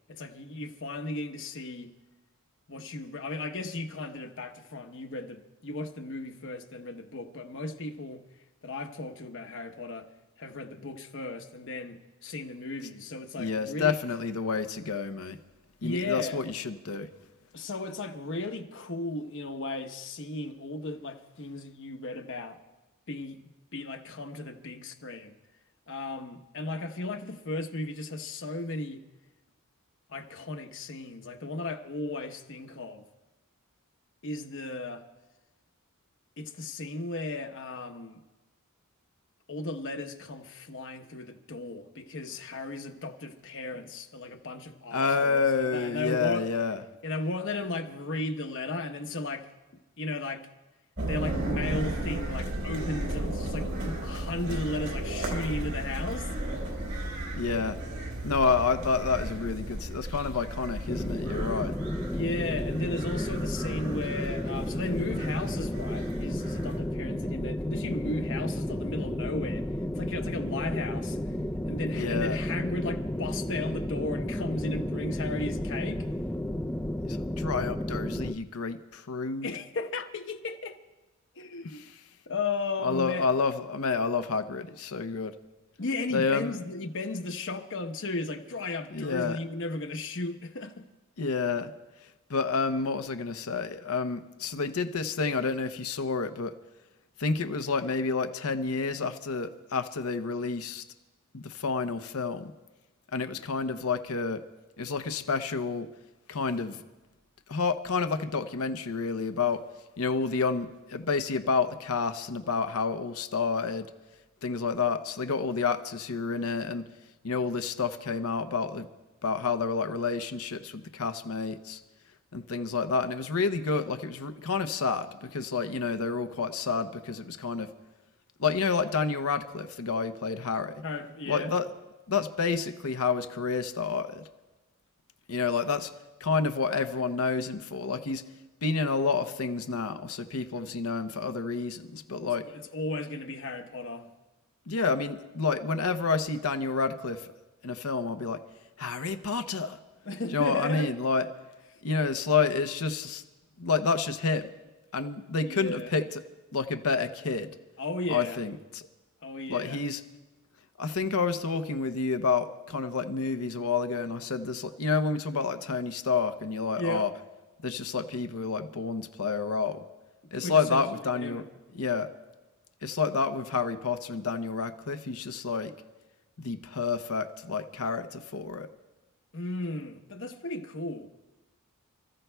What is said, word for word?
it's like you, you're finally getting to see what you. Re- I mean, I guess you kind of did it back to front. You read the, you watched the movie first, then read the book. But most people that I've talked to about Harry Potter have read the books first and then seen the movies. So it's like yeah, it's really, definitely the way to go, mate. You yeah. need, that's what you should do. So it's like really cool in a way, seeing all the like things that you read about be be like come to the big screen. Um, and like I feel like the first movie just has so many iconic scenes. Like the one that I always think of is the it's the scene where um, all the letters come flying through the door because Harry's adoptive parents are like a bunch of assholes. Oh, and they, they yeah, yeah. And they won't let him like read the letter, and then so like, you know, like their like mail thing like opens and it's just like hundreds of letters like shooting into the house. Yeah. No, I, I thought that is a really good. That's kind of iconic, isn't it? You're right. Yeah, and then there's also the scene where um, so they move houses, right? His, his adoptive parents and him. They literally move houses to the middle of nowhere. It's like you know, it's like a lighthouse, and then yeah. and then Hagrid like busts down the door and comes in and brings Harry his cake. He's like, "Dry up, Dursley, you great prude." yeah. Oh, I love, man. I love, mate. I love Hagrid. It's so good. Yeah, and he, they, bends, um, he bends the shotgun too. He's like, dry up, Dursley, yeah. you're never going to shoot. yeah. But um, what was I going to say? Um, so they did this thing, I don't know if you saw it, but I think it was like maybe like ten years after after they released the final film. And it was kind of like a, it was like a special kind of, kind of like a documentary really about, you know, all the, un, basically about the cast and about how it all started. Things like that. So they got all the actors who were in it, and you know all this stuff came out about the about how there were like relationships with the castmates and things like that. And it was really good. Like it was re- kind of sad because like you know they were all quite sad because it was kind of like you know like Daniel Radcliffe, the guy who played Harry. Uh, yeah. Like that. That's basically how his career started. You know, like that's kind of what everyone knows him for. Like he's been in a lot of things now, so people obviously know him for other reasons. But like, it's always going to be Harry Potter. Yeah, I mean, like, whenever I see Daniel Radcliffe in a film, I'll be like, Harry Potter! Do you know what I mean? Like, you know, it's like, it's just, like, that's just him. And they couldn't yeah. have picked, like, a better kid, oh, yeah. I think. Oh, yeah. Like, he's, I think I was talking with you about kind of, like, movies a while ago, and I said this, like, you know, when we talk about, like, Tony Stark, and you're like, yeah. oh, there's just, like, people who are, like, born to play a role. It's Which like that with Daniel, yeah. yeah. It's like that with Harry Potter and Daniel Radcliffe. He's just like the perfect like character for it. Mm, but that's pretty cool.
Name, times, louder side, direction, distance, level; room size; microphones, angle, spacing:
voice 1, 0.1-1.9 2.7-8.2 8.6-10.1 10.4-14.0 15.8-16.4 17.5-22.6 23.1-25.3 25.9-29.0 30.1-33.0 34.2-35.1 36.4-38.2 39.5-46.5 47.0-49.5 50.0-50.5 51.0-56.7 62.1-69.7 69.9-71.4 71.7-76.1 79.4-80.8 81.4-81.9 82.3-83.3 85.8-90.9 130.8-131.5 142.4-144.1 150.0-150.9 155.4-155.9 157.8-158.4 159.2-159.8 166.8-167.1 170.3-170.6 171.0-171.5 179.3-181.1, left 2 dB, 60° left, 1.0 m, -35 dB
voice 2, 13.4-15.4 15.8-17.1 44.9-46.8 57.3-57.8 58.2-61.7 71.9-72.4 77.0-79.5 81.6-81.9 82.8-85.3 86.1-86.5 88.9-89.4 91.2-91.7 92.3-96.5 97.2-100.8 101.3-102.5 103.1-104.4 104.8-105.9 106.3-106.8 107.5-109.6 110.0-113.9 114.4-116.9 117.2-118.9 119.2-121.8 122.3-127.7 128.4-130.8 131.3-131.7 132.1-134.2 135.3-135.9 136.2-138.2 138.6-142.5 144.7-147.3 147.6-148.4 148.8-149.8 150.3-151.3 151.8-153.2 153.6-154.5 154.9-156.2 156.5-157.5 158.1-158.8 159.5-160.0 160.8-167.1 167.6-169.8 170.3-171.4 171.8-172.1 172.8-175.7 176.4-178.7, left 5 dB, 85° left, 0.8 m, -29 dB
sound 1, 51.0-66.8, right 1 dB, 60° right, 3.8 m, -35 dB
sound 2, 60.9-78.3, left 1 dB, 5° left, 0.5 m, -32 dB
29.0 x 15.0 x 2.3 m
head